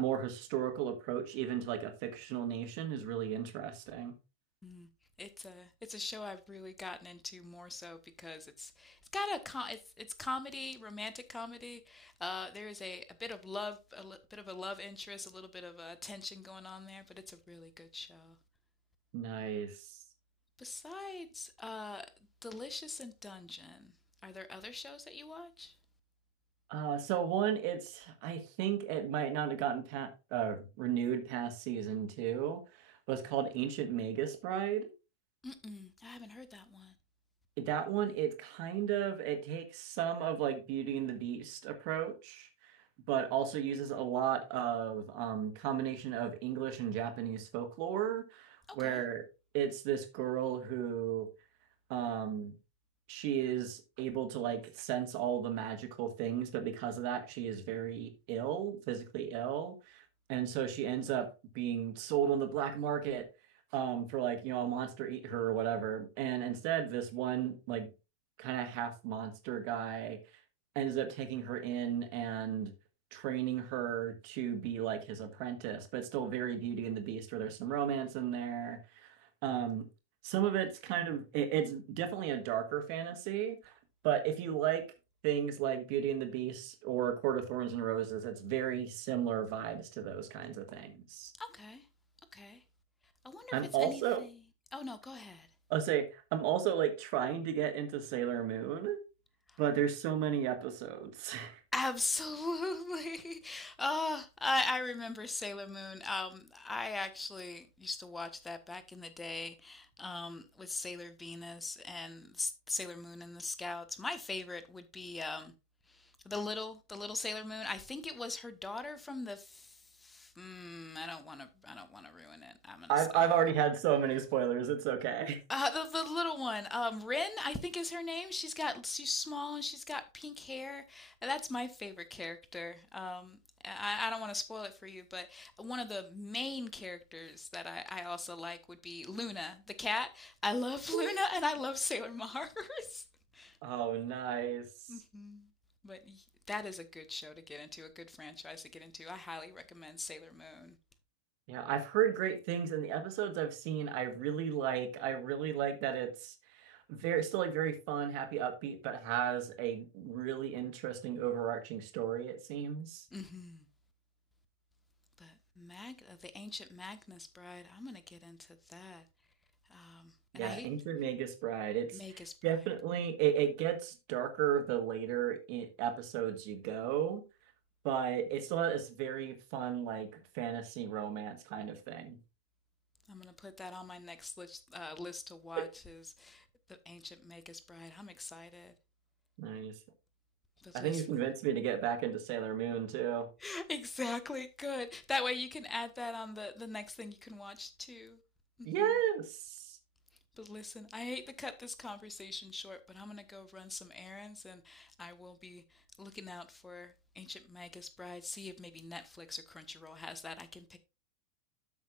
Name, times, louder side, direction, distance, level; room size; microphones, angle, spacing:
voice 1, 0.0-4.1 19.1-19.9 26.7-34.9 37.6-42.5 43.1-49.2 49.5-51.3 51.9-52.5 53.1-60.0 60.3-61.3 61.5-63.2 63.7-67.9 68.4-70.2 70.8-72.7 73.1-79.2 79.4-79.9 80.2-83.7 84.0-84.8 85.2-91.3 93.5-94.2 95.7-99.0 99.6-101.6 122.9-125.4 140.9-141.1 143.6-144.9 151.5-163.0 170.3-177.2 177.8-182.2 189.4-189.7 190.7-193.3 198.6-199.8, right 10 dB, 45° right, 1.8 m, -34 dB
voice 2, 5.2-18.4 20.6-22.1 22.4-23.9 24.2-25.7 35.4-36.9 48.7-49.0 91.4-91.9 92.3-92.6 93.2-94.4 94.7-95.5 99.5-99.6 101.7-115.5 115.9-123.4 125.5-133.4 133.6-143.0 143.3-143.6 144.9-145.5 145.8-150.8 163.1-163.7 165.2-169.1 169.7-170.7 171.9-172.3 183.1-186.4 186.8-188.7 190.6-191.0 193.4-198.2 198.6-199.0 200.4-210.8, left 3 dB, 10° left, 1.3 m, -41 dB
12.5 x 6.3 x 2.5 m
figure-of-eight pair, 90°, 0 cm